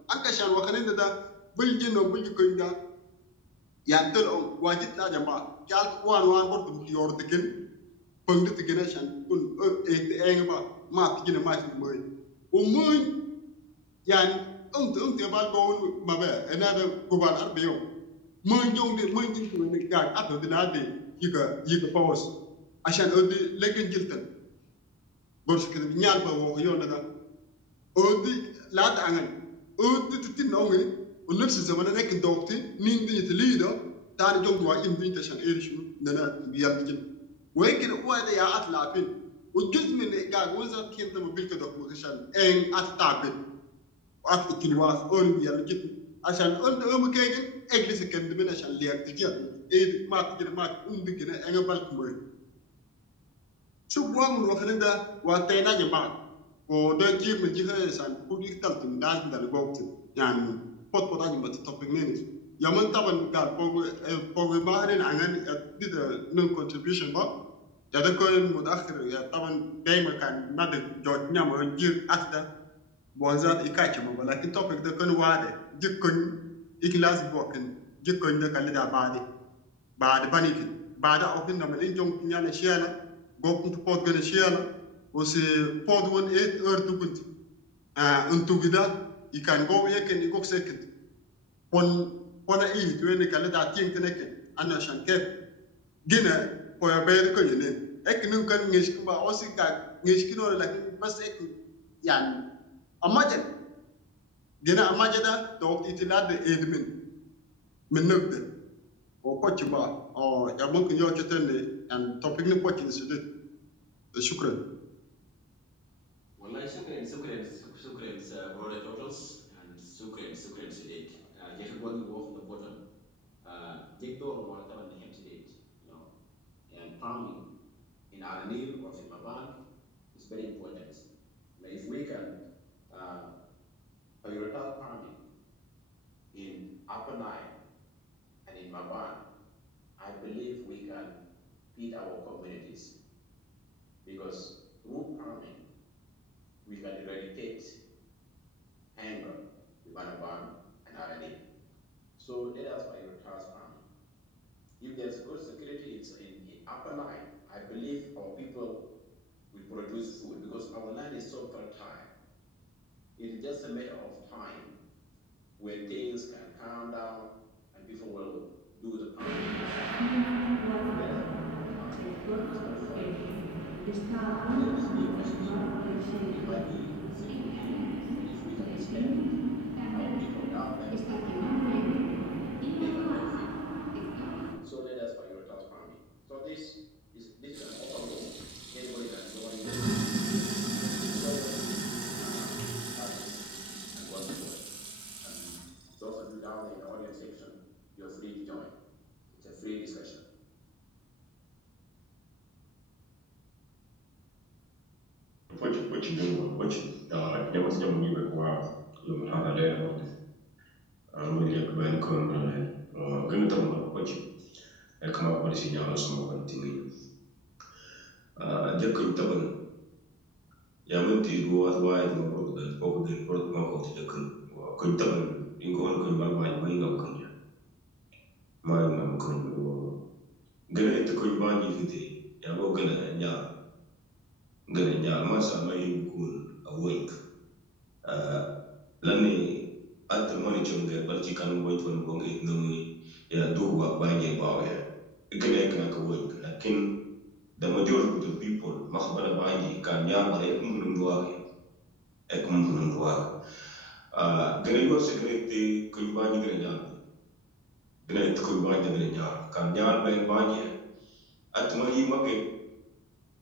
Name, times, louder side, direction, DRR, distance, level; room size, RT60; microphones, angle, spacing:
voice 1, 0.1-1.2 1.6-2.7 3.9-7.5 8.3-10.6 10.9-12.0 12.5-13.1 14.1-14.4 14.7-17.8 18.4-20.9 21.2-22.3 22.8-24.2 25.5-27.0 28.0-28.4 28.7-29.3 29.8-30.9 31.3-33.8 34.2-37.0 37.5-39.1 39.5-43.3 44.2-45.9 46.2-52.1 53.9-56.1 56.7-59.7 60.2-60.6 60.9-62.2 62.6-67.3 67.9-72.5 73.2-76.3 76.8-77.7 78.0-79.2 80.0-80.7 81.0-82.9 83.4-84.6 85.1-87.1 88.0-89.0 89.3-90.8 91.7-92.1 92.5-94.3 94.6-95.2 96.0-96.5 96.8-97.8 98.0-101.5 102.0-102.4 103.0-103.4 104.6-106.9 107.9-108.4 109.2-111.6 111.9-113.2 114.1-114.6, left 4 dB, 85° left, 8 dB, 0.6 m, -26 dB
voice 2, 116.4-122.7 123.4-125.5 125.8-126.1 126.7-127.4 128.1-129.5 130.1-131.0 131.6-132.3 132.9-133.3 134.2-135.2 136.3-136.6 136.9-137.5 138.5-139.2 140.0-141.2 141.7-142.9 144.0-144.5 144.8-145.6 146.7-147.8 149.0-149.3 149.8-150.5 150.9-151.4 152.2-153.8 154.8-158.7 159.5-162.1 163.2-164.7 165.6-167.3 167.7-168.4 168.8-170.1 170.9-173.2 174.5-175.5 176.3-177.9 178.1-179.2 179.9-180.9 182.7-183.5 184.6-186.0 186.3-186.7 187.1-188.3 188.7-190.3 191.1-191.7 192.2-192.5 193.0-194.6 195.2-195.5 196.0-197.5 197.9-198.7 199.4-200.2, left 1 dB, 20° left, -5 dB, 1.9 m, -42 dB
sound 1, 169.2-184.5, right 1 dB, 80° right, 1.0 m, -33 dB
Sink (filling or washing), 187.5-195.7, right 2 dB, 25° right, 0.8 m, -36 dB
voice 3, 205.5-208.7 209.0-210.1 211.1-212.7 212.9-214.2 214.5-214.7 215.0-217.0 217.7-218.1 218.4-219.5 220.9-224.2 224.5-227.3 228.6-229.9 230.7-232.1 232.4-233.4 234.7-236.4 236.6-237.2 238.0-238.4 239.0-239.6 240.1-244.8 245.3-246.9 247.6-251.3 252.3-256.8 258.1-260.7 261.5-262.3, right 1 dB, 55° right, -3 dB, 2.3 m, -29 dB
4.7 x 4.3 x 5.3 m, 0.92 s
head